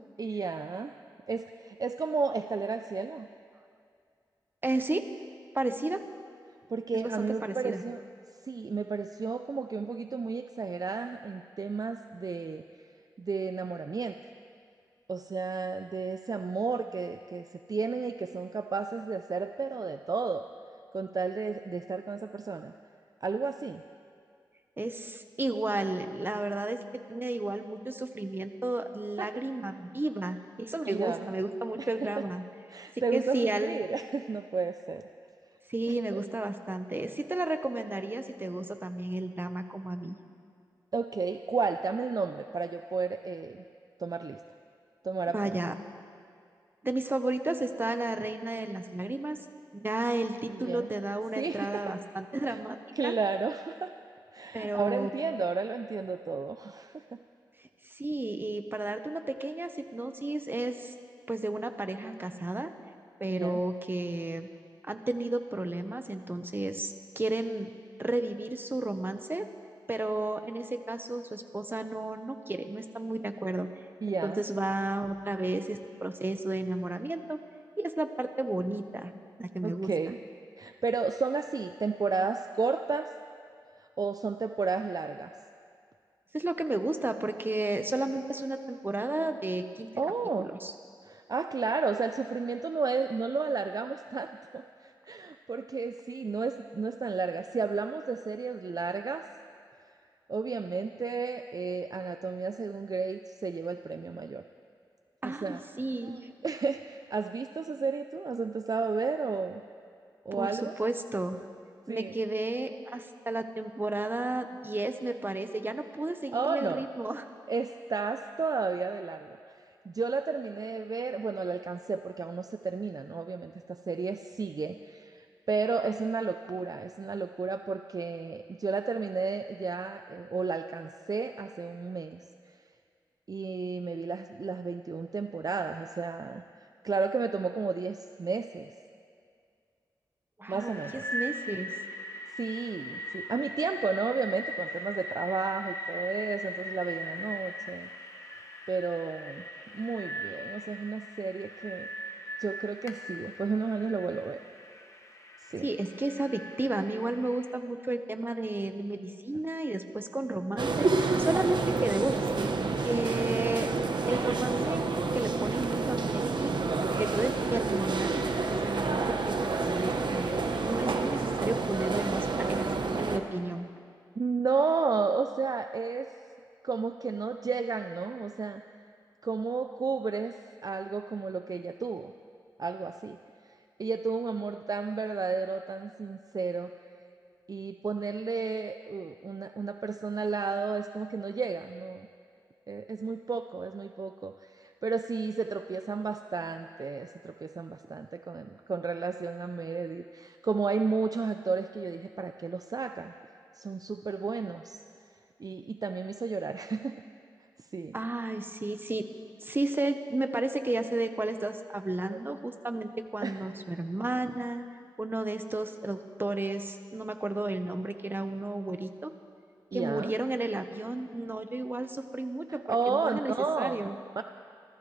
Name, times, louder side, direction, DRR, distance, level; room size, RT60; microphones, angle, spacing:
voice 1, 0.2-1.0 1.3-3.3 6.7-8.0 8.4-12.6 13.2-14.2 15.1-20.4 20.9-22.7 23.2-23.8 29.2-29.4 30.9-31.3 31.8-31.9 32.7-35.1 35.9-36.2 40.9-43.6 44.0-44.4 45.0-45.6 50.5-50.9 51.4-52.0 52.5-52.6 52.9-53.9 54.3-57.2 63.3-63.6 74.0-74.4 79.6-80.2 80.6-83.1 84.0-85.3 90.0-90.5 91.1-99.2 100.3-104.4 105.2-105.6 106.0-109.6 110.3-110.8 111.9-112.1 116.3-116.8 117.5-119.4 119.9-132.2 133.3-136.4 136.8-138.7 140.5-141.0 142.4-147.9 148.7-149.4 149.7-151.9 152.4-154.4 155.4-155.7 174.2-176.1 176.6-178.6 179.2-180.3 180.6-182.1 182.6-183.2 183.8-186.7 187.5-192.1 192.7-203.1 203.6-204.8 205.4-206.9 207.7-208.0 212.1-212.2 213.2-213.4 219.7-220.2 222.5-223.8 224.2-224.3, right 4 dB, 50° right, 8 dB, 0.5 m, -32 dB
voice 2, 4.6-5.1 5.5-6.0 6.9-7.8 24.8-26.8 27.1-32.4 33.1-33.8 35.7-40.2 45.3-45.7 46.8-49.4 49.7-52.8 53.0-53.1 54.5-55.1 57.8-60.9 61.3-62.7 63.2-64.5 64.9-67.7 68.0-69.5 69.9-73.7 74.1-77.4 77.8-79.1 79.4-79.9 86.3-89.9 90.4-90.7 105.2-106.3 110.3-111.4 111.9-117.3 140.4-141.7 155.6-162.5 162.8-163.7 164.1-164.8 165.1-166.5 167.0-173.7 207.9-209.1 209.4-214.6 215.0-219.1 219.7-223.9, right 2 dB, 25° right, 8 dB, 1.0 m, -33 dB
sound 1, 140.6-157.5, equal, 40° left, 1.4 m, -40 dB
sound 2, 160.6-173.2, right 3 dB, 65° right, 1.0 m, -29 dB
28.5 x 14.0 x 3.2 m, 2.3 s
cardioid pair, 65°, 8 cm